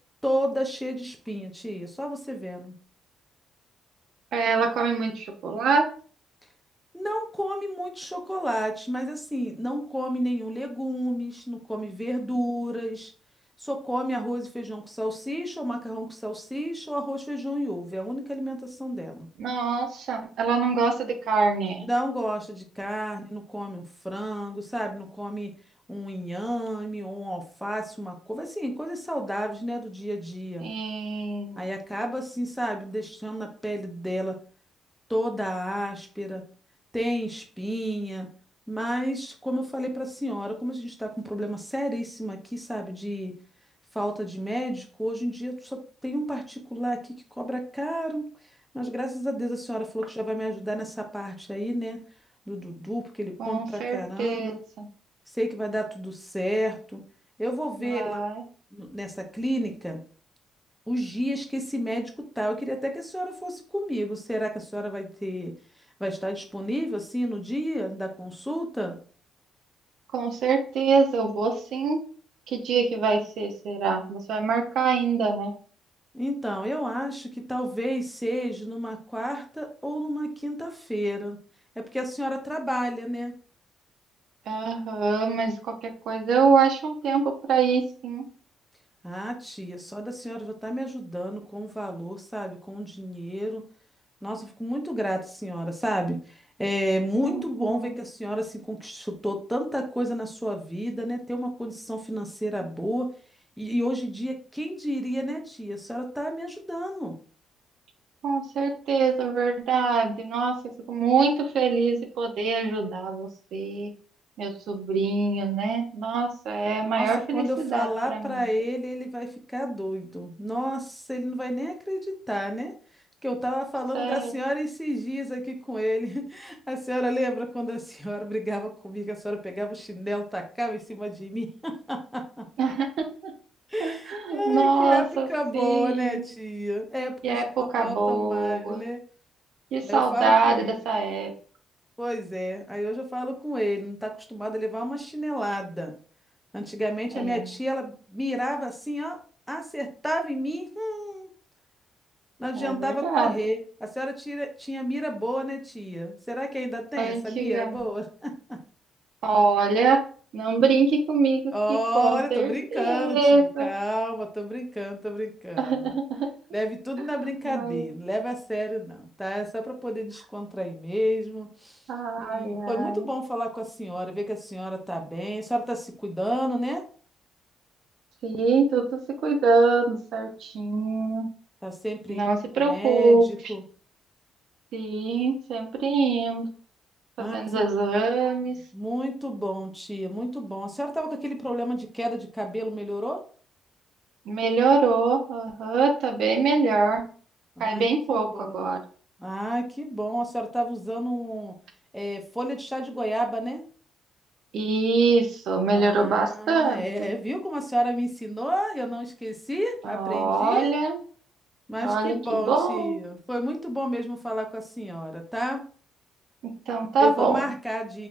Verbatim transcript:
Toda cheia de espinha, tia. Só você vendo. Ela come muito chocolate? Não come muito chocolate, mas assim, não come nenhum legumes, não come verduras, só come arroz e feijão com salsicha, ou macarrão com salsicha, ou arroz, feijão e ovo. É a única alimentação dela. Nossa, ela não gosta de carne. Não gosta de carne, não come um frango, sabe? Não come um inhame, ou um alface, uma couve, assim, coisas saudáveis, né, do dia a dia. Sim. Aí acaba assim, sabe, deixando a pele dela toda áspera, tem espinha, mas como eu falei para a senhora, como a gente está com um problema seríssimo aqui, sabe, de falta de médico, hoje em dia só tem um particular aqui que cobra caro, mas graças a Deus a senhora falou que já vai me ajudar nessa parte aí, né, do Dudu, porque ele come Com pra caramba. certeza. Sei que vai dar tudo certo. Eu vou ver lá Vai. nessa clínica os dias que esse médico tá. Eu queria até que a senhora fosse comigo. Será que a senhora vai ter, vai estar disponível assim no dia da consulta? Com certeza, eu vou sim. Que dia que vai ser, será? Você vai marcar ainda, né? Então, eu acho que talvez seja numa quarta ou numa quinta-feira. É porque a senhora trabalha, né? Aham, mas qualquer coisa eu acho um tempo para ir, sim. Ah, tia, só da senhora já está me ajudando com o valor, sabe? Com o dinheiro. Nossa, eu fico muito grata, senhora, sabe? É muito bom ver que a senhora se conquistou tanta coisa na sua vida, né? Ter uma condição financeira boa. E, e hoje em dia, quem diria, né, tia? A senhora está me ajudando. Com certeza, verdade. Nossa, eu fico muito feliz de poder ajudar você, meu sobrinho, né? Nossa, é a Nossa, maior quando eu felicidade falar para para mim. ele, ele vai ficar doido. Nossa, ele não vai nem acreditar, né? Que eu estava falando da Sério. senhora esses dias aqui com ele. A senhora lembra quando a senhora brigava comigo, a senhora pegava o chinelo, tacava em cima de mim? Ai, que Nossa, época boa, né, sim. tia? Que Épocas que não época voltam mais, boa. né? Que Eu falo com saudade ele. dessa época. Pois é, aí hoje eu falo com ele, não está acostumado a levar uma chinelada. Antigamente a minha É. tia, ela mirava assim, ó, acertava em mim, hum, não É adiantava verdade. correr. A senhora tira- tinha mira boa, né, tia? Será que ainda tem essa mira Antiga. boa? Olha, não brinque comigo que com Olha, tô brincando, tia. certeza. Calma, tô brincando, tô brincando. Leve tudo na brincadeira, não leva a sério não, tá? É só para poder descontrair mesmo. Ai, E foi muito ai. bom falar com a senhora, ver que a senhora tá bem, a senhora tá se cuidando, né? Sim, tudo se cuidando certinho. Tá sempre indo Não se no preocupe. médico. Sim, sempre indo, Ah, fazendo os que exames. muito bom, tia, muito bom. A senhora tava com aquele problema de queda de cabelo, melhorou? Melhorou, aham, tá bem melhor. Cai Ai, bem que pouco bom. agora. Ai, que bom. A senhora tava usando um, é, folha de chá de goiaba, né? Isso, melhorou Ah, é, bastante. viu como a senhora me ensinou? Eu não esqueci, aprendi. Olha, Mas que olha que bom, bom. tia. Foi muito bom mesmo falar com a senhora, tá? Então tá Eu vou bom. marcar de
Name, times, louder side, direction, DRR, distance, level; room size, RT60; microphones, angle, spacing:
voice 1, 0.2-2.7 6.9-13.1 13.6-19.3 21.8-25.5 25.9-30.7 31.6-34.4 35.1-36.4 36.9-38.3 38.7-43.3 43.9-48.3 48.7-52.0 52.5-54.6 55.3-57.0 57.4-58.2 58.7-60.0 60.9-65.5 66.0-69.0 76.1-81.4 81.8-83.3 89.0-93.6 94.2-103.1 103.6-107.1 116.8-122.7 123.2-132.4 133.7-137.4 137.8-139.0 139.8-140.7 142.0-145.9 146.5-149.2 149.5-151.3 152.4-158.6 161.5-165.8 166.5-171.8 172.2-176.8 181.6-182.3 182.5-183.6 187.2-187.6 188.2-188.3 188.7-193.2 197.6-197.8 198.3-198.7 199.2-201.5 201.9-203.6 205.7-210.7 211.7-215.6 217.0-218.1, equal, ahead, 2 dB, 0.6 m, -31 dB
voice 2, 4.3-5.9 19.4-21.9 30.6-31.6 53.4-54.5 54.8-54.9 57.8-58.4 70.1-72.0 72.5-75.5 84.5-88.2 97.2-97.9 108.2-113.9 114.4-118.4 123.9-124.3 132.6-133.3 133.8-135.3 135.5-136.3 137.2-138.8 139.7-141.3 147.1-147.5 152.5-153.3 157.0-157.8 159.2-160.0 160.3-163.7 165.6-166.3 167.4-167.8 171.9-173.1 178.2-181.3 182.1-183.5 184.7-186.5 187.2-188.6 194.3-197.0 197.6-198.8 204.5-207.1 209.8-211.0 211.8-213.0 216.4-217.4, right 4 dB, 75° right, 4 dB, 0.6 m, -24 dB
3.5 x 2.7 x 2.4 m, 0.42 s
cardioid pair, 90°, 0 cm